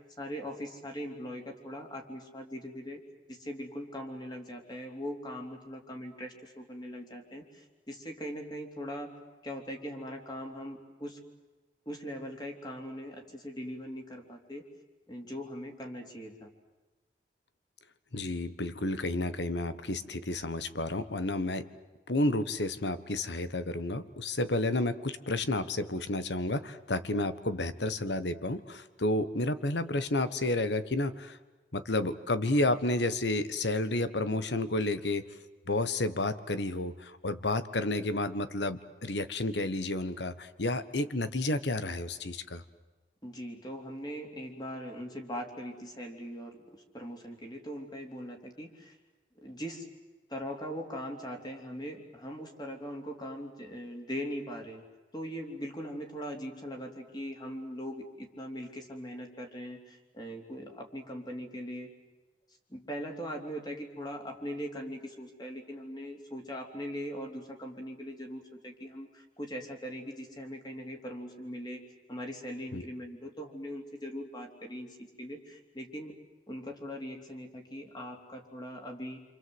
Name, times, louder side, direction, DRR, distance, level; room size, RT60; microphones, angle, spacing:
voice 1, 0.2-3.0 3.3-9.1 9.4-11.2 11.8-14.6 15.1-16.5 43.2-49.0 49.4-49.9 50.3-54.8 55.1-61.9 62.7-71.8 72.1-76.1 76.5-79.2, equal, 25° left, 3 dB, 3.3 m, -40 dB
voice 2, 18.1-21.6 22.1-31.4 31.7-35.2 35.7-42.6 72.7-72.8, left 2 dB, 75° left, 12 dB, 1.3 m, -31 dB
28.0 x 26.5 x 8.0 m, 1.2 s
head